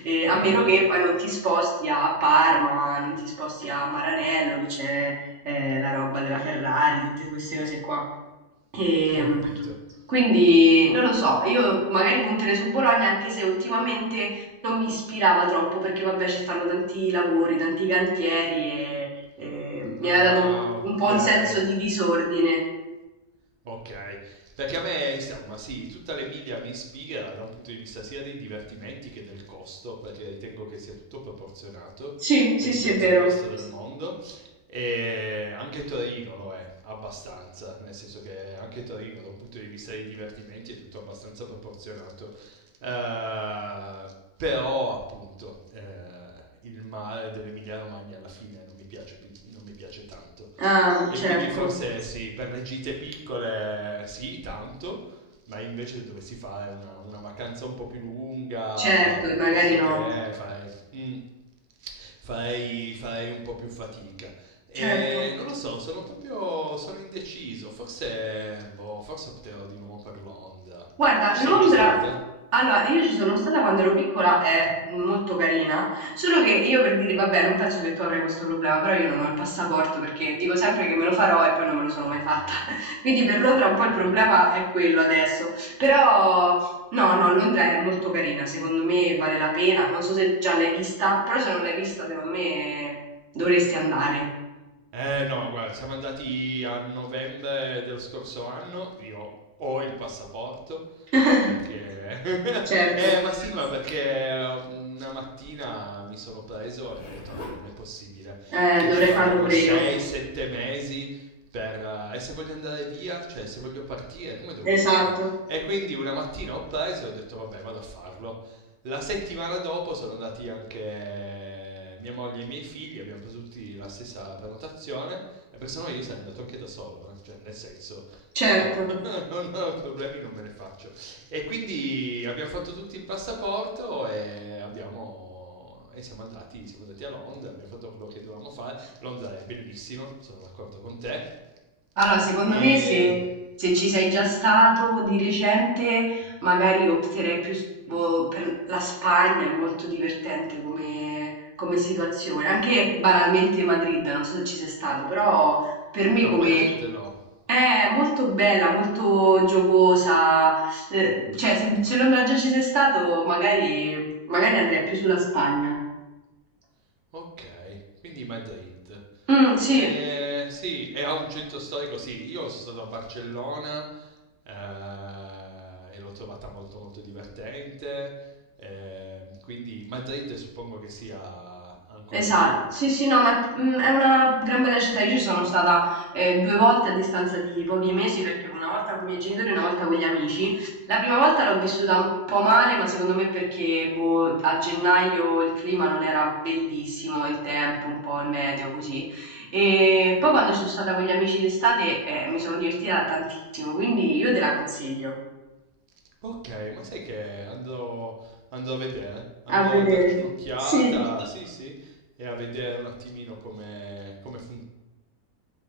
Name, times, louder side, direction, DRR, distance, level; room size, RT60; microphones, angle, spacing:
voice 1, 0.0-8.0 8.7-9.5 10.1-19.1 19.4-20.5 20.8-22.6 32.2-33.3 50.6-51.7 58.8-60.0 64.7-65.0 71.0-71.9 72.5-92.9 93.3-94.3 101.1-101.5 102.7-102.9 108.5-109.8 114.6-115.3 128.3-128.9 142.0-143.1 143.6-151.3 151.6-156.7 157.5-165.8 169.3-169.9 182.1-205.1 209.5-210.2 210.7-210.9, right 1 dB, 55° right, -3 dB, 1.1 m, -22 dB
voice 2, 9.1-9.7 20.0-20.8 21.1-21.6 23.6-32.3 32.6-44.1 44.4-50.8 51.1-59.2 59.5-61.2 61.8-70.9 71.3-72.2 82.1-82.6 91.8-92.0 94.9-99.3 99.6-101.1 101.5-115.1 115.5-128.8 129.0-141.3 142.1-142.2 142.5-143.1 156.2-157.2 167.1-169.2 169.7-174.2 174.5-178.3 178.6-182.6 189.1-189.2 206.2-214.6, right 1 dB, 90° right, 1 dB, 0.4 m, -34 dB
Zipper (clothing), 106.8-107.6 108.6-108.7 108.9-109.3 110.0-110.2, left 1 dB, 80° left, 0.3 m, -40 dB
5.6 x 2.3 x 3.2 m, 1.1 s
omnidirectional pair, 1.7 m